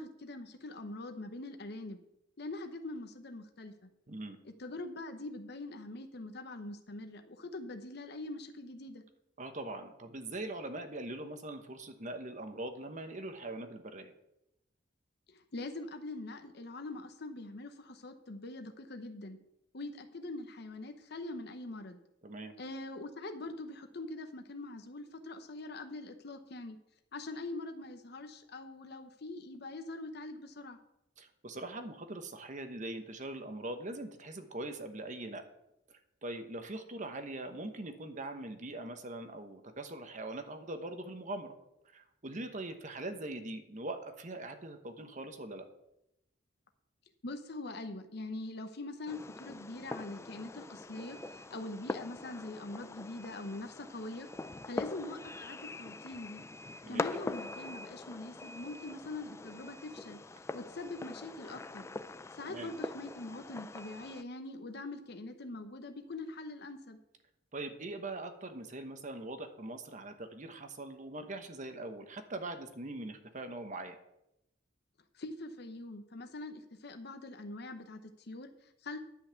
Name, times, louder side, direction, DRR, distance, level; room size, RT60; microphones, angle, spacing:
voice 1, 0.0-2.0 2.4-3.9 4.4-9.0 15.3-19.4 19.7-22.0 22.6-26.8 27.1-30.8 47.2-54.3 54.7-56.4 56.9-60.2 60.5-61.8 62.3-67.0 75.1-79.0, left 2 dB, 60° left, 6 dB, 0.9 m, -43 dB
voice 2, 4.1-4.4 9.4-14.1 22.2-22.5 31.2-35.5 35.9-41.5 41.9-45.6 56.8-57.0 62.5-62.7 67.5-74.0, right 2 dB, 40° right, 7 dB, 1.1 m, -42 dB
Fireworks, 49.1-64.2, left 2 dB, 15° left, 0.3 m, -43 dB
10.5 x 5.6 x 8.1 m, 0.85 s
head